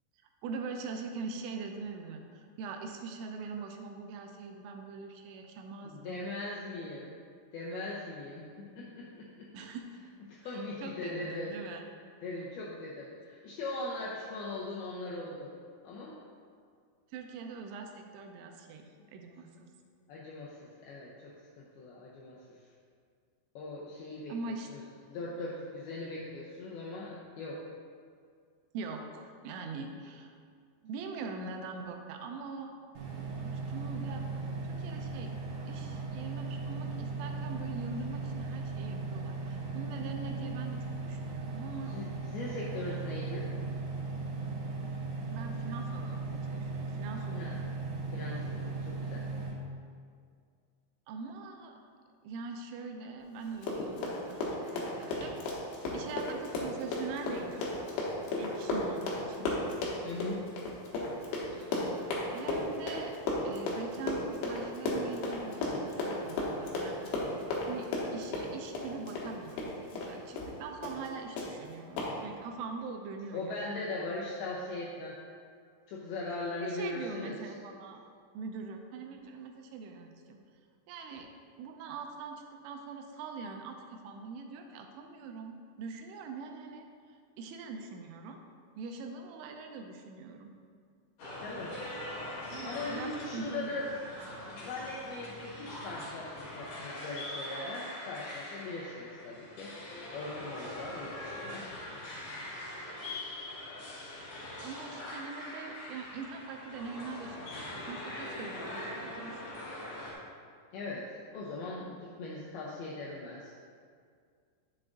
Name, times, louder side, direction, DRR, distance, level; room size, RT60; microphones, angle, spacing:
voice 1, 0.4-6.3 9.5-10.0 10.4-11.8 17.1-19.7 24.3-24.7 28.7-30.3 30.8-32.8 33.5-34.3 34.6-35.3 35.7-41.9 45.3-47.7 51.1-51.8 52.2-57.7 58.4-59.5 61.5-61.8 62.3-63.2 63.4-67.1 67.4-73.4 76.6-78.0 78.3-80.4 80.9-81.3 81.6-83.8 84.0-86.8 87.4-88.4 88.8-90.5 92.5-93.8 94.2-94.3 104.6-109.4, right 4 dB, 90° right, 3 dB, 3.1 m, -43 dB
voice 2, 5.8-7.1 7.5-9.5 10.3-11.6 12.2-15.5 15.8-16.2 20.1-22.6 23.6-27.6 41.9-43.5 47.3-47.6 48.1-49.3 60.0-60.4 73.3-75.2 75.9-77.5 91.4-91.7 92.4-94.0 94.5-101.7 110.7-113.5, left 2 dB, 85° left, -4 dB, 2.2 m, -40 dB
sound 1, 32.9-49.5, right 3 dB, 65° right, 2.7 m, -37 dB
Run, 53.5-70.1 70.4-70.5 70.8-71.1 71.4-71.5 72.0-72.1, left 2 dB, 70° left, 2.7 m, -34 dB
sound 2, 91.2-110.1, left 1 dB, 50° left, 2.4 m, -42 dB
9.8 x 7.5 x 2.6 m, 2.1 s
omnidirectional pair, 5.3 m